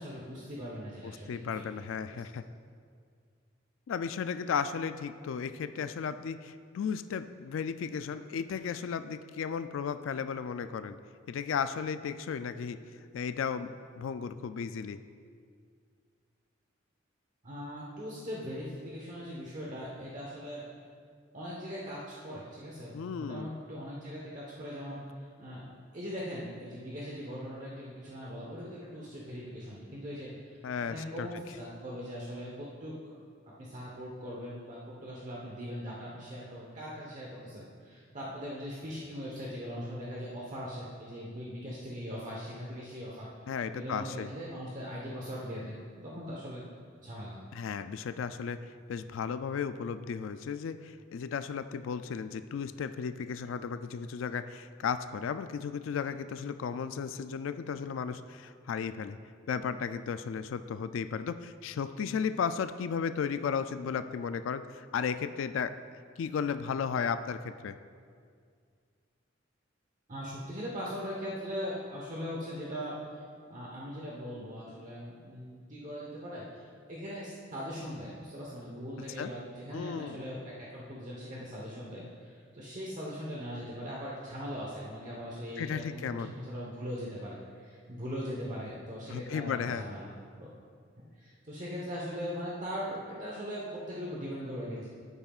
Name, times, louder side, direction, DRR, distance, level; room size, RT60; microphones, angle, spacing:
voice 1, 0.0-1.6 2.1-2.2 17.4-20.6 21.3-25.7 25.9-30.6 30.9-32.9 33.6-43.3 43.7-46.6 47.0-47.4 70.1-90.1 90.4-90.5 91.1-94.9, equal, 40° right, -5 dB, 1.1 m, -40 dB
voice 2, 1.3-2.4 3.9-11.0 11.3-12.8 13.1-15.0 22.9-23.5 30.6-31.3 43.5-44.3 47.5-59.2 59.5-65.7 66.2-67.8 79.2-79.3 79.7-80.2 85.6-86.3 89.1-89.8, left 6 dB, 75° left, 11 dB, 0.3 m, -34 dB
12.0 x 9.0 x 2.4 m, 2.1 s
head